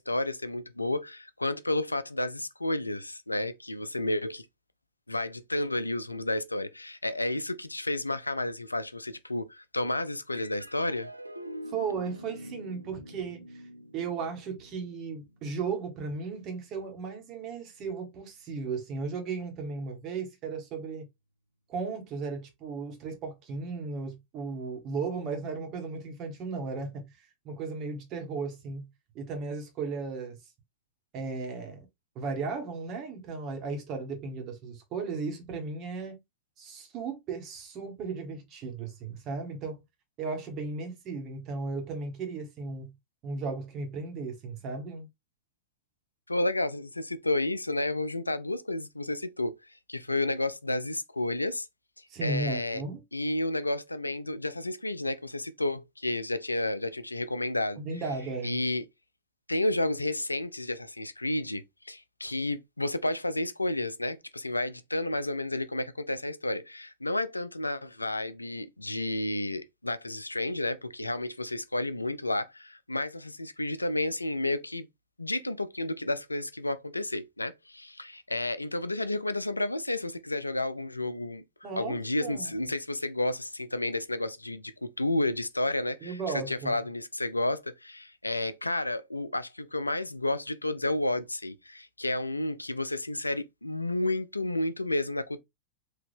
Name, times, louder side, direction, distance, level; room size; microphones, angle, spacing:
voice 1, 0.0-4.5 5.1-11.1 46.3-49.6 49.9-51.7 52.2-52.8 53.1-57.8 58.4-58.8 59.5-74.9 75.2-81.4 81.8-95.4, left 1 dB, 85° left, 0.3 m, -31 dB
sound 1, 10.3-17.0, equal, 85° right, 0.4 m, -46 dB
voice 2, 11.7-13.6 13.9-21.0 21.7-27.1 27.4-28.9 29.1-30.4 31.1-31.9 32.1-36.2 36.6-39.8 40.2-42.9 43.2-45.1 52.1-53.0 57.8-58.6 81.6-82.5 86.0-86.7, right 4 dB, 35° right, 1.4 m, -35 dB
3.8 x 2.8 x 3.3 m
figure-of-eight pair, 90°, 0 cm